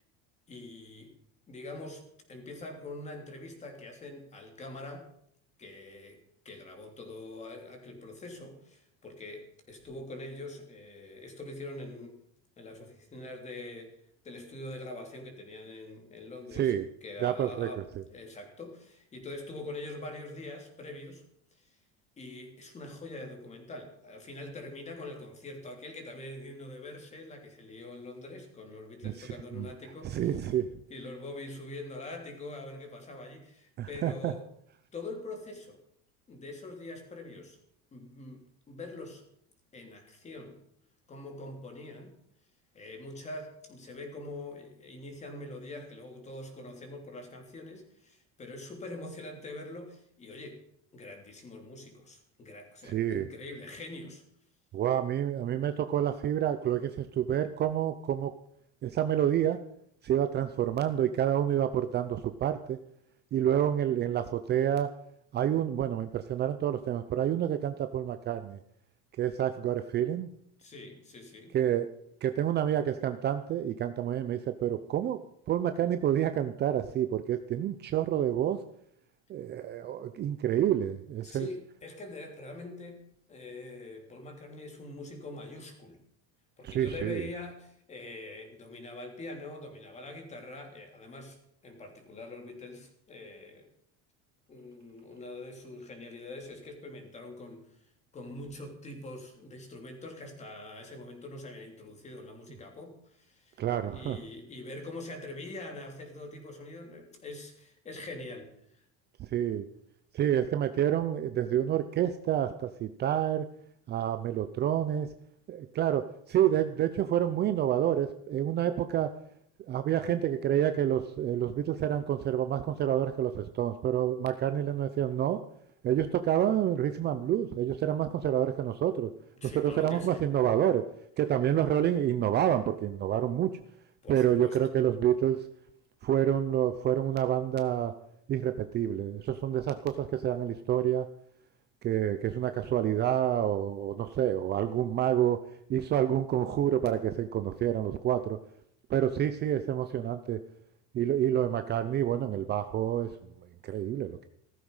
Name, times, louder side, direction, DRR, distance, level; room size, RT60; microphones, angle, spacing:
voice 1, 0.5-1.2 1.5-5.1 5.6-12.2 12.6-16.7 17.0-21.2 21.5-21.7 22.2-30.3 30.9-34.5 34.9-35.8 36.3-37.6 37.9-39.2 39.7-40.6 41.1-42.2 42.7-50.6 50.9-54.2 70.6-71.6 81.2-83.0 83.3-86.0 86.6-91.4 91.6-93.7 94.5-97.8 98.1-108.8 129.4-130.3 134.0-134.6, left 2 dB, 20° left, 4 dB, 3.3 m, -44 dB
voice 2, 16.5-16.9 17.2-17.7 29.0-29.7 30.0-30.7 33.8-34.3 52.8-53.3 54.7-58.3 58.8-59.6 60.0-62.8 63.3-64.9 65.3-68.6 69.2-70.3 71.5-71.9 72.2-75.2 75.5-78.6 79.3-81.5 86.6-87.3 103.6-104.2 109.2-109.7 110.1-113.5 113.9-115.1 115.5-119.1 119.7-125.4 125.8-129.1 129.4-130.9 131.2-133.5 134.1-135.5 136.0-137.9 138.3-141.1 141.8-145.4 145.7-148.4 148.9-150.4 150.9-153.2 153.6-154.3, right 10 dB, 30° right, 10 dB, 0.7 m, -28 dB
16.0 x 14.0 x 5.6 m, 0.68 s
cardioid pair, 165°, 33 cm